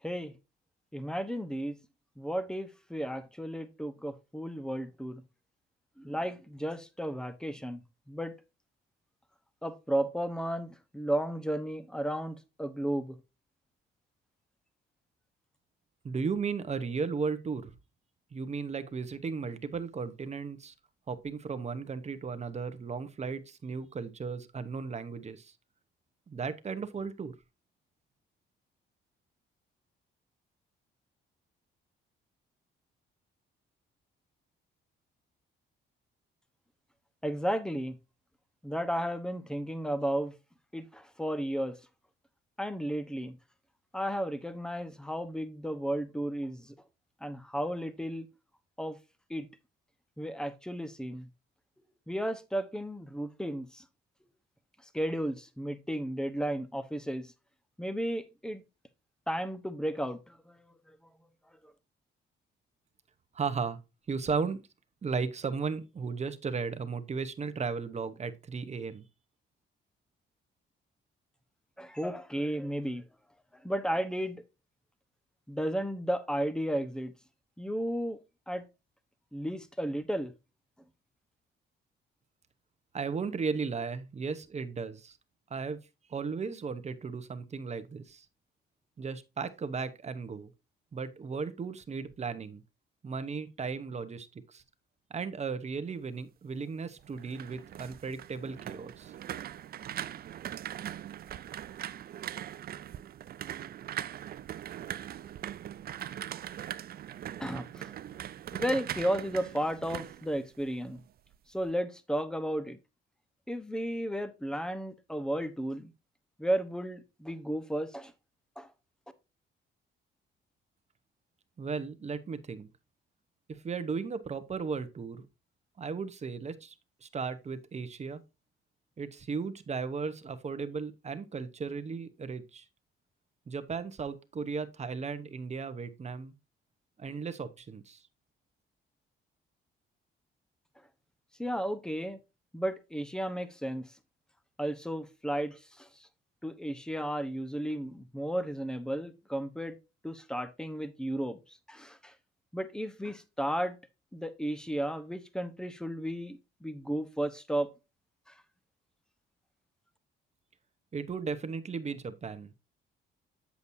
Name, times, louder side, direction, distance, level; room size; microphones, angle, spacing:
voice 1, 0.9-1.8 2.2-5.2 6.0-7.8 8.1-8.3 9.6-13.2 37.2-38.0 38.6-40.3 40.7-41.8 42.6-43.4 43.9-46.7 47.2-48.3 48.8-49.0 49.3-49.5 50.2-51.3 52.1-53.8 54.9-57.3 57.8-58.6 59.3-60.4 71.8-73.0 73.6-74.4 75.5-77.1 77.6-78.2 78.5-78.6 79.3-80.3 107.4-108.2 108.5-111.0 111.5-112.8 113.5-115.9 116.4-118.1 118.6-118.7 141.4-142.2 142.5-143.8 144.6-145.9 146.4-149.8 150.0-151.4 151.7-152.1 152.5-153.8 154.1-157.7, right 1 dB, 5° left, 0.9 m, -33 dB
voice 2, 16.0-17.7 18.3-20.7 21.1-25.5 26.3-27.3 63.3-63.8 64.1-64.6 65.0-69.0 82.9-85.2 85.5-85.8 86.1-88.2 89.0-90.5 90.9-92.6 93.0-94.6 95.1-99.1 121.6-122.7 123.5-125.3 125.8-126.7 127.0-128.2 129.0-132.6 133.5-136.3 137.0-138.0 160.9-162.5, right 5 dB, 35° right, 0.9 m, -35 dB
sound 1, 97.0-111.0 111.3-111.7, right 11 dB, 50° right, 0.4 m, -41 dB
7.9 x 7.0 x 2.7 m
cardioid pair, 90°, 20 cm